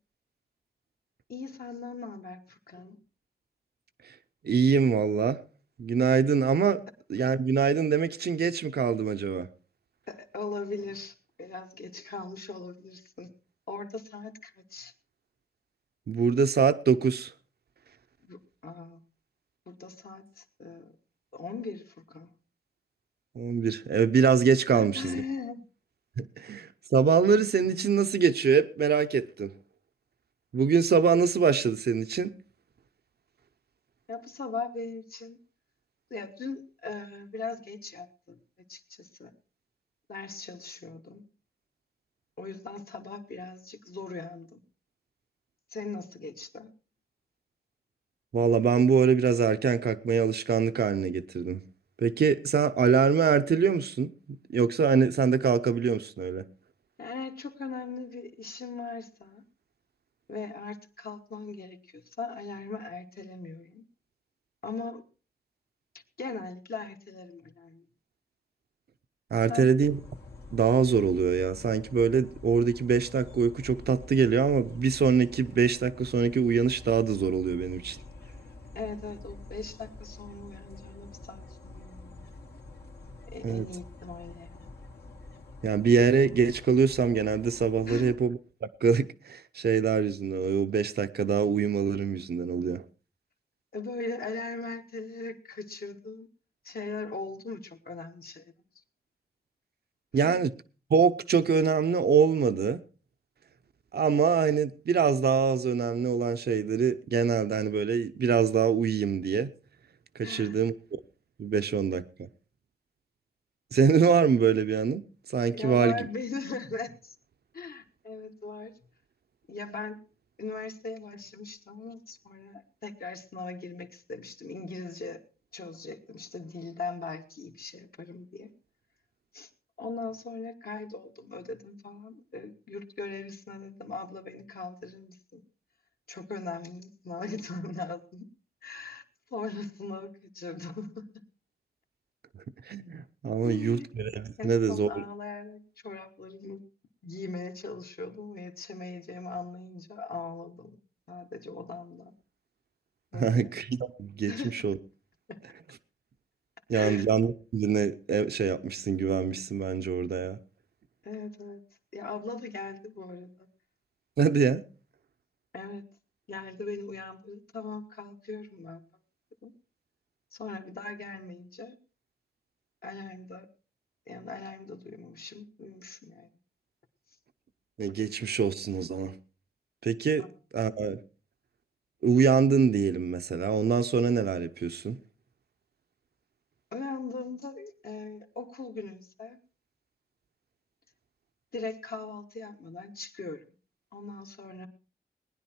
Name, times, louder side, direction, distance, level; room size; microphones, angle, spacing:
voice 1, 1.3-3.0 10.1-13.3 13.7-14.9 18.2-19.0 19.7-20.9 21.3-22.3 24.7-25.6 34.1-35.4 36.1-38.4 38.7-39.3 40.1-41.2 42.4-44.6 45.7-46.7 57.0-59.4 60.3-63.8 64.6-65.0 66.2-67.8 69.5-69.7 78.7-82.3 83.3-84.7 87.9-88.1 93.7-96.3 96.6-98.5 100.2-100.4 110.2-110.6 115.5-117.1 117.5-118.7 119.5-120.0 120.4-125.2 125.5-128.5 129.3-129.5 129.8-135.4 136.1-138.3 138.6-139.0 139.3-141.1 143.4-143.9 144.4-146.6 147.0-150.8 151.1-152.1 153.1-153.5 154.3-154.5 155.3-155.4 156.7-157.0 161.0-161.6 161.9-163.5 165.5-165.8 166.3-168.8 169.4-169.5 170.3-171.8 172.8-173.5 174.1-176.3 180.2-180.3 186.7-189.4 191.5-193.4 193.9-194.7, left 4 dB, 70° left, 1.5 m, -39 dB
voice 2, 4.4-5.4 5.8-6.8 7.1-9.5 16.1-17.3 23.3-25.2 26.2-29.5 30.5-32.3 48.3-51.6 52.0-56.4 69.3-70.0 70.5-78.0 83.4-83.7 85.6-92.8 100.1-100.5 100.9-102.8 103.9-109.5 110.1-111.0 111.4-112.3 113.7-115.0 115.3-116.1 142.7-145.1 153.1-154.8 156.7-160.4 164.2-164.6 177.8-179.2 179.8-180.2 180.5-181.0 182.0-185.0, right 6 dB, 85° right, 0.8 m, -24 dB
sound 1, 69.8-88.2, left 2 dB, 90° left, 1.9 m, -47 dB
19.5 x 10.5 x 4.5 m
cardioid pair, 65°, 16 cm